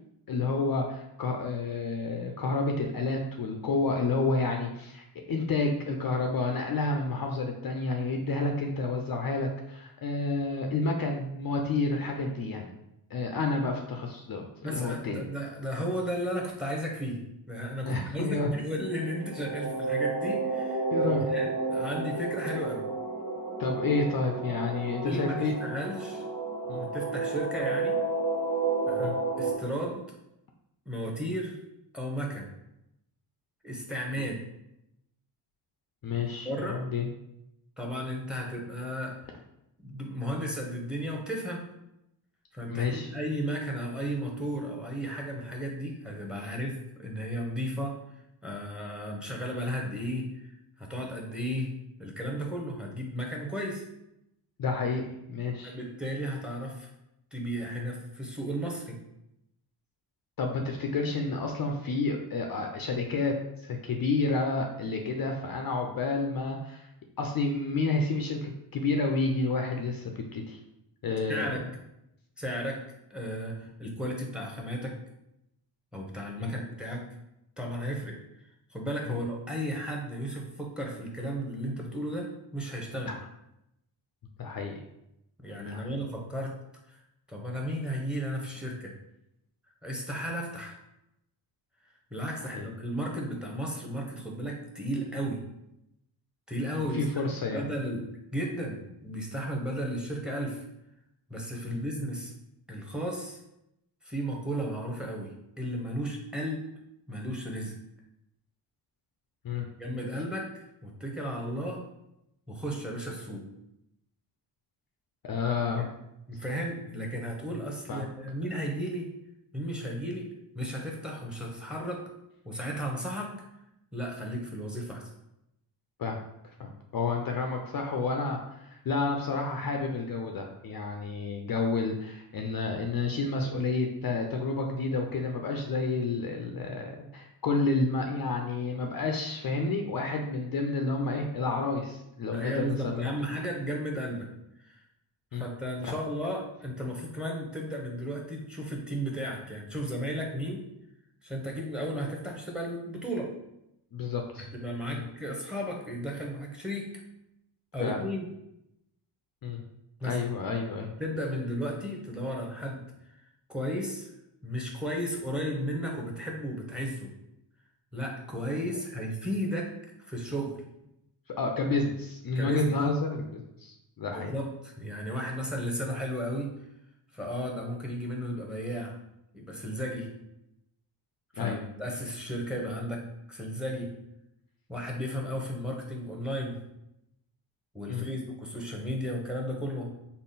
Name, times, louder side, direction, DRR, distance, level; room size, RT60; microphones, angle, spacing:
voice 1, 0.3-12.7 13.1-15.3 17.8-18.5 20.9-21.3 23.6-25.5 26.7-26.8 29.0-29.1 34.2-34.3 36.0-37.1 42.7-43.1 54.6-55.8 60.4-66.9 67.2-70.6 71.0-71.5 76.4-76.5 79.1-79.2 83.1-83.2 84.4-84.8 85.6-86.0 92.5-92.7 96.7-97.6 101.7-101.8 109.4-109.7 115.2-115.9 117.9-118.0 126.0-126.2 126.6-143.1 145.3-145.5 145.8-145.9 153.9-154.5 154.9-155.1 157.8-158.0 159.4-159.6 160.0-160.9 171.4-174.3 181.4-181.6 187.9-188.1, left 3 dB, 50° left, 2 dB, 0.5 m, -30 dB
voice 2, 14.6-20.8 21.3-22.9 25.0-26.2 26.7-28.0 28.9-30.0 30.9-31.6 31.9-32.5 33.6-34.4 36.1-36.8 37.8-39.3 39.8-41.7 42.5-48.0 48.4-53.9 55.6-56.9 57.3-59.0 71.3-71.7 72.4-75.0 75.9-77.1 77.6-78.2 78.7-83.1 85.4-86.6 86.9-87.0 87.3-88.9 89.8-90.8 92.1-95.5 96.5-97.0 97.5-98.0 98.3-100.6 101.3-102.3 102.7-103.4 104.0-106.7 107.1-107.7 109.8-111.9 112.5-113.5 115.8-115.9 116.3-119.1 119.5-122.1 122.4-123.4 123.9-125.1 142.3-144.3 144.6-144.8 145.3-150.7 151.2-153.3 154.5-157.0 157.7-158.3 160.0-160.2 161.0-162.8 163.5-164.1 164.4-167.1 167.9-169.7 170.0-170.6 172.3-172.8 174.1-176.6 177.1-179.0 179.3-180.1 181.3-183.9 184.7-186.6 187.7-189.9, equal, ahead, 0 dB, 0.8 m, -34 dB
sound 1, 18.9-29.5, right 3 dB, 45° right, 1.1 m, -31 dB
3.7 x 2.0 x 3.9 m, 0.83 s
cardioid pair, 65°, 47 cm